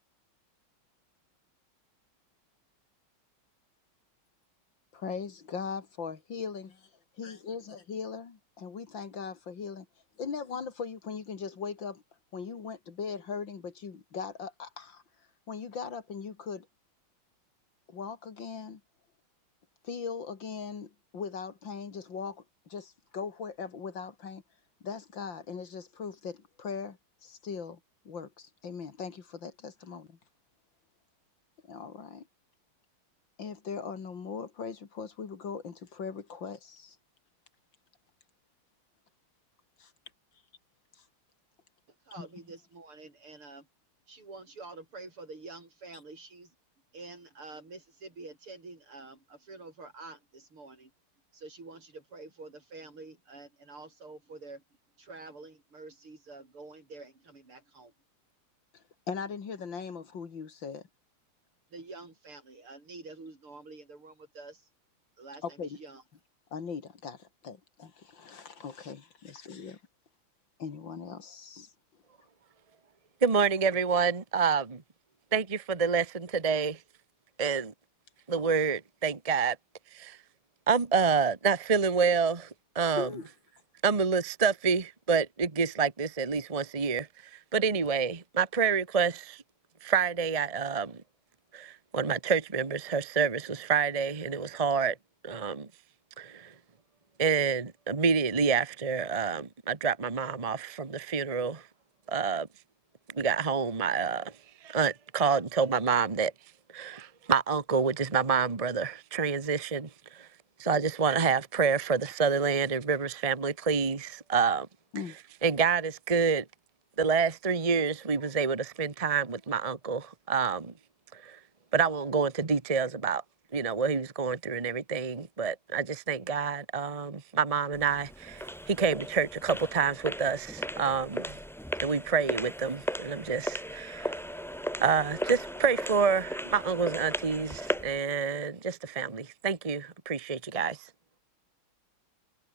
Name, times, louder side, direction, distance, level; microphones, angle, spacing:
voice 1, 4.9-6.7 7.2-9.9 10.2-12.0 12.3-15.0 15.5-16.7 17.9-18.8 19.8-22.4 22.7-24.4 24.8-27.8 28.0-30.2 31.7-32.3 33.4-37.0 39.8-39.9 42.2-42.3 58.7-60.8 65.4-65.8 66.5-69.8 70.6-71.7 83.0-83.3 110.7-110.9 114.9-115.2, left 6 dB, 60° left, 2.9 m, -39 dB
voice 2, 42.1-43.7 44.1-46.6 46.9-50.9 51.3-54.6 55.0-57.9 61.7-64.7 65.2-66.0, right 3 dB, 80° right, 7.2 m, -47 dB
voice 3, 73.2-74.8 75.3-76.8 77.4-77.7 78.3-79.6 79.9-80.2 80.7-82.5 82.7-83.1 83.8-89.4 89.8-91.0 91.5-95.0 95.2-95.7 96.2-96.5 97.2-101.6 102.1-102.5 103.1-104.3 104.6-106.3 106.7-110.3 110.6-114.7 115.4-116.4 117.0-120.7 121.1-121.4 121.7-123.2 123.5-131.4 131.8-134.1 134.8-140.9, right 5 dB, 20° right, 1.1 m, -28 dB
sound 1, 127.7-138.0, equal, ahead, 1.5 m, -37 dB
omnidirectional pair, 2.4 m